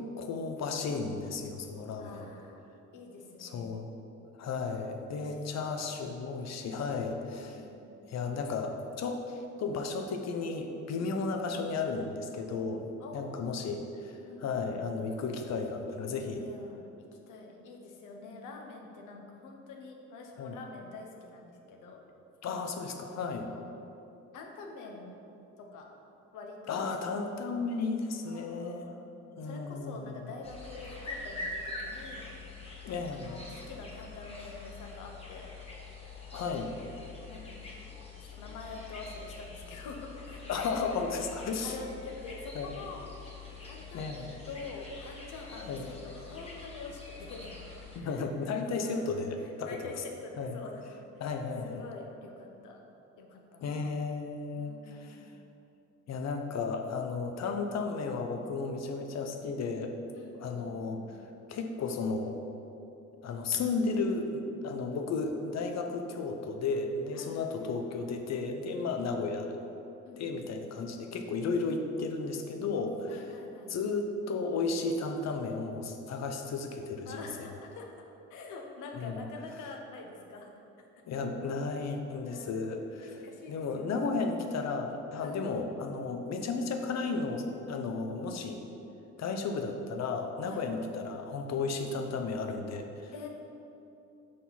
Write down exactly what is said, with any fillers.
香ばしいんですよ、そのラーメン。いいですね。そうはい。でチャーシューも美味しい。はいいやなんかちょっと場所的に微妙な場所にあるんですけど、なんかもしはいあの行く機会があったらぜひ。行きたい。いいですよね。ラーメンってなんか本当に私もラーメン大好きなんですけど、ああそうですか。はい。担々麺とか割とああ担々麺いいですね。うそれこそなんか大学福岡に行った時にあの好えきな担々麺屋さんがあって、えはい。名前と忘れしたんですけどああ本当ですか。通ってて、そこの担々麺と半チャーハンのセットが本当に美味しくて、大体セットで食べ大てま体セッす。トはい。でそうはいはいすごいは良かった良かったい。な。えいやなんかあの担々麺は僕もめちゃめちゃ好きで、あの結構そのあの住んでるあの僕大学京都ででその後東京出てでまあ名古屋でみたいな感じで結構いろいろ行ってるんですけど、はいはいはい。ずーっと美味しい担々麺を探し続けてる人生。なんうかなかなかんないですか？いやないんです。難しいでですもよ名古屋に来たらあでもあのめちゃめちゃ辛いのあのもし大丈夫だったら名古屋に来たら本当美味しい担々麺あるんで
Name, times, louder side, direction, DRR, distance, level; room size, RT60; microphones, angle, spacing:
voice 1, 0.2-2.2 3.4-3.9 4.4-7.6 8.1-12.9 13.1-16.4 20.4-20.6 22.4-23.5 26.7-29.0 29.4-30.3 32.8-33.4 36.3-36.7 40.5-41.7 42.5-42.8 43.9-44.3 45.5-45.8 48.0-49.9 50.4-50.6 51.2-51.8 53.6-55.2 56.1-59.9 60.4-61.2 61.5-62.4 63.2-69.6 70.2-73.3 73.7-77.3 78.9-79.2 81.1-88.6 89.2-93.3, left 4 dB, 60° left, 4 dB, 0.8 m, -34 dB
voice 2, 2.0-2.6 2.9-3.7 5.1-5.7 7.3-7.8 10.9-11.5 13.0-13.4 14.2-14.9 16.3-16.9 17.3-22.0 23.5-23.8 24.3-25.2 25.6-25.9 26.3-26.9 28.2-29.0 29.4-32.3 33.1-35.5 37.3-37.8 38.2-41.0 41.6-47.5 47.9-48.2 48.8-49.1 49.4-50.9 51.7-52.8 53.2-53.9 54.5-55.2 60.1-60.9 67.1-67.7 68.8-69.2 70.0-70.5 73.1-73.7 77.0-77.9 78.3-80.5 82.2-84.1 85.2-85.4 88.2-88.6 90.4-90.7 91.5-91.7 93.1-93.3, left 3 dB, 90° left, 2 dB, 0.9 m, -46 dB
sound 1, 30.4-48.0, left 3 dB, 20° left, 1.4 m, -45 dB
6.3 x 3.7 x 5.9 m, 2.8 s
cardioid pair, 90°, 30 cm